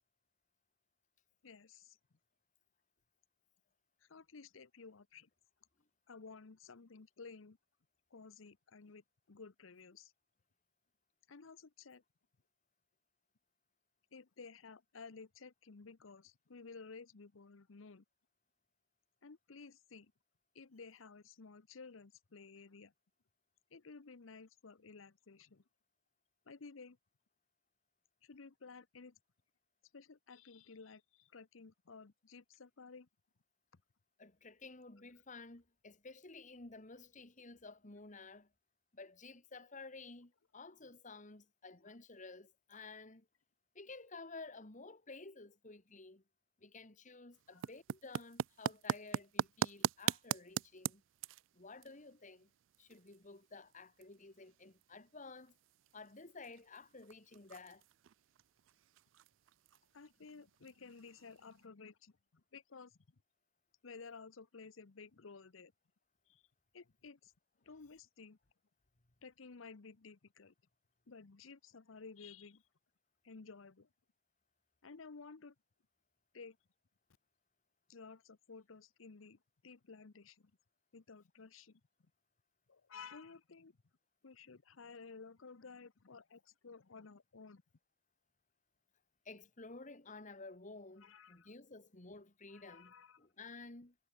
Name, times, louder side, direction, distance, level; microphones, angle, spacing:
voice 1, 1.4-2.0 4.0-5.3 6.1-7.6 8.1-10.1 11.3-12.0 14.1-18.0 19.2-20.1 20.5-22.9 23.7-25.6 26.5-27.0 28.2-29.2 29.9-33.1 41.9-42.0 47.5-47.7 59.9-63.0 63.8-65.7 66.3-66.4 66.7-67.3 67.7-68.4 69.2-70.5 71.1-72.6 73.2-73.9 74.8-75.5 76.3-76.6 77.9-80.5 80.9-81.8 82.7-83.8 84.2-87.6 91.0-91.5 92.5-93.3, left 4 dB, 85° left, 0.8 m, -54 dB
voice 2, 34.2-38.5 38.9-43.3 43.7-46.2 46.6-51.0 51.5-52.5 52.8-55.6 55.9-57.8 89.3-93.9, left 3 dB, 40° left, 2.0 m, -53 dB
sound 1, 47.3-61.6, right 8 dB, 70° right, 0.4 m, -43 dB
head